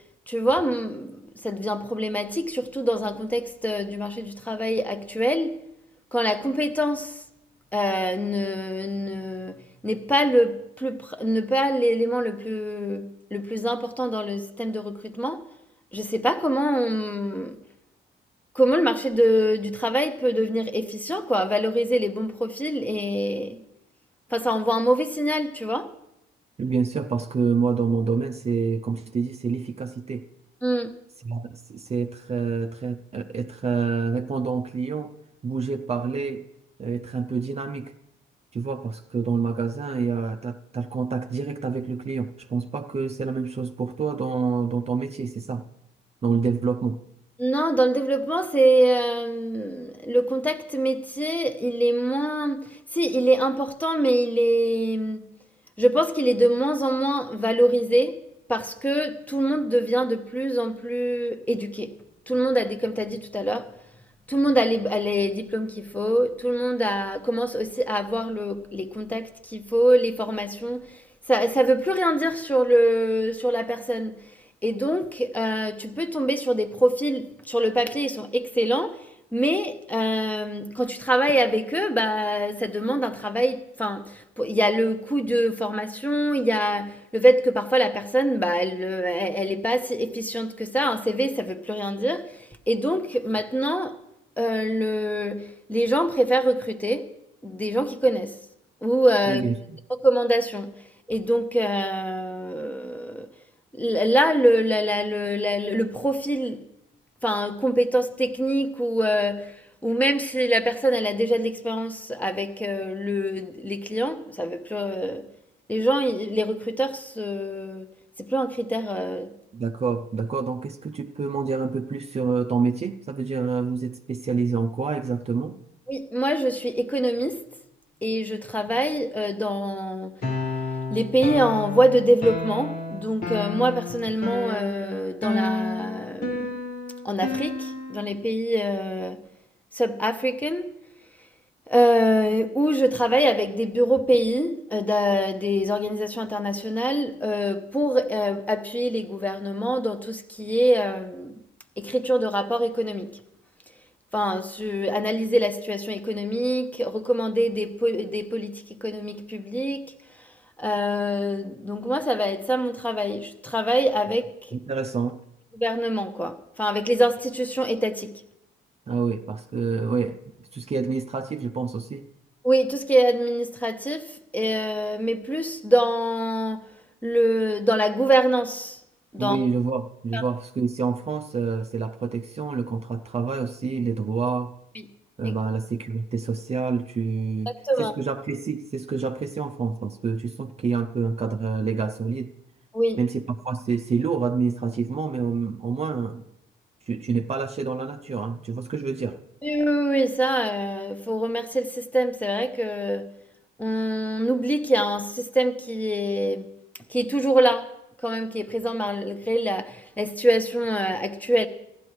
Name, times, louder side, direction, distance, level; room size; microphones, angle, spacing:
voice 1, 0.3-5.6 6.1-7.2 7.7-9.6 9.8-15.4 15.9-17.6 18.5-23.6 24.3-25.9 30.6-30.9 47.4-55.3 55.8-58.2 58.5-61.9 62.3-63.7 64.3-71.0 71.3-74.2 74.6-94.0 94.4-97.1 97.4-98.4 98.8-99.4 99.9-100.7 101.1-103.3 103.8-106.6 107.2-109.5 109.8-115.3 115.7-117.9 118.2-119.3 125.9-127.4 128.0-130.1 130.9-136.6 137.0-139.2 139.7-140.7 141.7-151.4 151.8-153.1 154.1-159.9 160.6-164.5 165.5-168.1 172.4-176.6 177.0-178.8 179.1-179.4 180.1-180.2 184.7-184.8 185.2-185.3 187.5-187.9 192.7-193.0 199.4-203.1 203.6-206.5 206.9-207.7 208.0-211.5, equal, 10° left, 0.8 m, -24 dB
voice 2, 26.6-30.2 31.2-35.1 35.4-36.4 36.8-37.9 38.5-45.7 46.2-47.0 99.3-99.6 119.5-125.6 164.7-165.2 168.9-172.1 179.2-184.5 185.2-187.5 187.8-192.3 193.0-196.2 196.9-199.2, right 5 dB, 30° right, 0.5 m, -27 dB
sound 1, 130.2-138.1, left 3 dB, 50° left, 1.8 m, -30 dB
15.0 x 11.5 x 3.2 m
cardioid pair, 90°, 20 cm